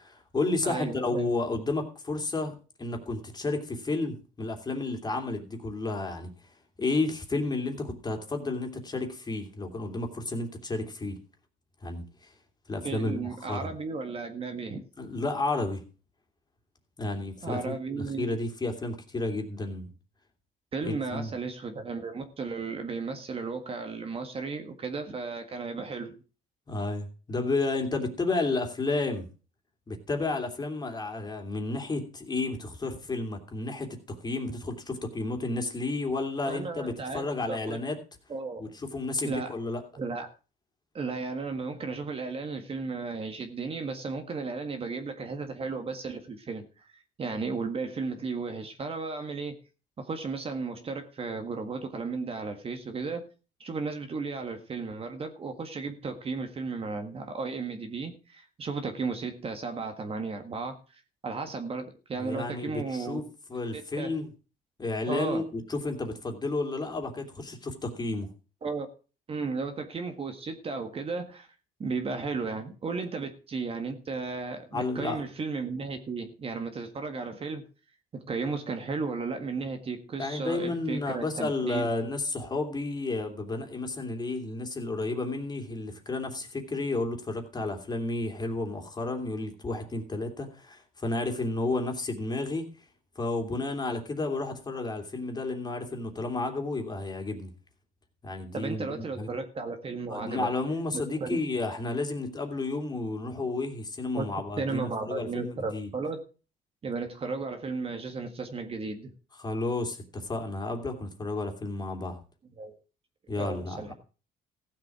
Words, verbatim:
قول لي صح، انت ايوه فاهم. لو قدامك فرصة انك كنت تشارك في فيلم من الافلام اللي اتعملت دي كلها يعني، ايه الفيلم اللي انت كنت هتفضل ان انت تشارك فيه لو كان قدامك فرصة ان انت تشارك فيه يعني، في الافلام فيلم المؤخرة؟ عربي ولا اجنبي؟ لا عربي، يعني في الافلام الاخيرة عربي. دي في افلام كتيرة جدا. ايه فيلم الفيلم؟ عسل اسود عشان بيمثل بيمثل الواقع المصري وكده، فكان هيبقى حلو. اي ده ب... انت بتتابع الافلام، بتتابع الافلام ع- من ناحية ايه؟ بتختار فيلمك من ناحية التقييم، بتدخل تشوف تقييمات الناس ليه، ولا انت انا ساعات بتتفرج على بخش. اعلانات اه. وتشوفه مناسب ليك لا، ولا لا؟ لا، لا، يعني انا ممكن اشوف الاعلان الفيلم هيشدني، بس ممكن الاعلان يبقى جايب لك الحتت الحلوه بس اللي في الفيلم، يعني والباقي الفيلم تلاقيه وحش. فانا بعمل ايه؟ بخش مثلا مشترك في جروبات وكلام من ده على الفيس وكده، اشوف الناس بتقول ايه على الفيلم بردك، واخش اجيب تقييم الفيلم من على اي ام دي بي، اشوفه تقييمه ستة سبعة تمانية أربعة، على حسب بردك. يعني لو يعني تقييمه بتشوف ستة. الفيلم اعلانه اه. وتشوف انت بتفضله ولا لا، وبعد كده تخش تشوف تقييمه. اه. امم لو تقييمه فوق الستة او كده بيبقى حلو. يعني قول لي انت بت يعني انت بتقيم على الفيلم من ناحية ايه؟ يعني لما تتفرج على فيلم بتقيمه اذا كان حلو ولا لا، من ناحية ايه؟ يعني القصة، دايما الفكرة، بسأل التمثيل. آه، ناس صحابي، آه، بنقي مثلا الايه الناس اللي قريبة مني اللي فكرها نفس فكري، اقول له اتفرجت على افلام ايه حلوة مؤخرا، يقول لي واحد اتنين تلاتة، فانا عارف ان هو نفس دماغي، فبناء على كده بروح اتفرج على الفيلم ده، لانه عارف انه طالما عجبه يبقى هيعجبني. يعني طب دي انت من ضمن دلوقتي لو الحاجات. اتفرجت على فيلم على وعجبك العموم يا بتقيم صديقي، احنا لازم نتقابلوا يوم ونروحوا ايه السينما مع السينما بعضينا مع نتفرج على بعضين فيلم نتفرج؟ جديد. خلاص، يبقى نتفرجوا على فيلم جيسون ستاثام الجديد. خلاص اتفقنا، هقابلك ونتفرجوا على فيلم مع بعض. يلا يلا. سلام.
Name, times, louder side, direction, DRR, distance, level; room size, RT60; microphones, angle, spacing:
voice 1, 0.0-6.3 6.8-11.2 11.8-12.3 12.7-13.7 15.0-15.8 17.0-19.9 20.8-21.3 26.7-29.3 29.9-38.0 38.6-39.8 62.2-63.2 63.5-64.2 64.8-68.3 74.7-75.2 80.2-92.7 93.1-97.5 98.2-99.3 100.1-105.9 109.4-112.2 113.3-113.9, left 2 dB, 25° left, 3 dB, 2.9 m, -32 dB
voice 2, 0.6-1.3 12.8-14.8 17.4-18.4 20.7-26.1 36.5-37.8 38.3-38.6 39.2-39.5 39.9-40.3 40.9-49.6 50.0-53.3 53.6-63.2 63.7-64.1 65.0-65.4 68.6-68.9 69.3-71.5 71.8-77.6 78.1-81.9 98.5-100.5 101.2-101.4 104.2-104.3 104.6-106.2 106.8-109.1 112.6-112.8 113.3-113.9, right 4 dB, 35° right, 6 dB, 1.7 m, -34 dB
15.5 x 7.6 x 4.8 m, 0.35 s
cardioid pair, 110°, 17 cm